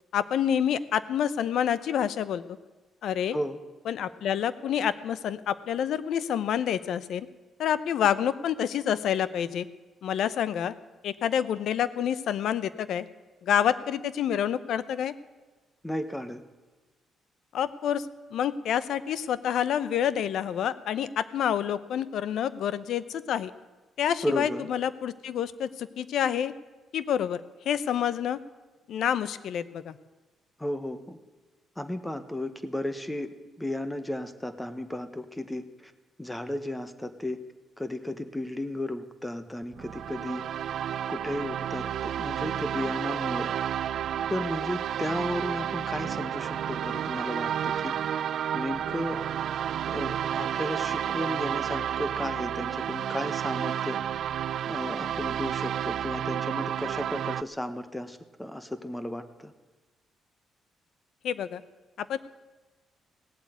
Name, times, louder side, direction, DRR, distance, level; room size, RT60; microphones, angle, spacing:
voice 1, 0.1-2.4 3.0-3.4 3.9-7.3 7.6-9.7 10.0-10.7 11.0-13.1 13.4-15.1 17.5-23.5 24.0-26.5 26.9-28.4 28.9-30.0 61.2-61.6 62.0-62.2, left 9 dB, 75° left, 16 dB, 0.7 m, -28 dB
voice 2, 15.8-16.4 24.2-24.6 30.6-31.2 31.8-33.3 33.6-35.9 36.2-37.4 37.8-40.4 41.1-43.5 44.3-47.9 48.5-49.2 49.9-54.0 54.7-59.5, left 1 dB, 10° left, 10 dB, 1.2 m, -34 dB
sound 1, 39.7-57.4, right 10 dB, 70° right, 0.4 m, -31 dB
17.0 x 8.1 x 9.4 m, 1.2 s
cardioid pair, 90°, 0 cm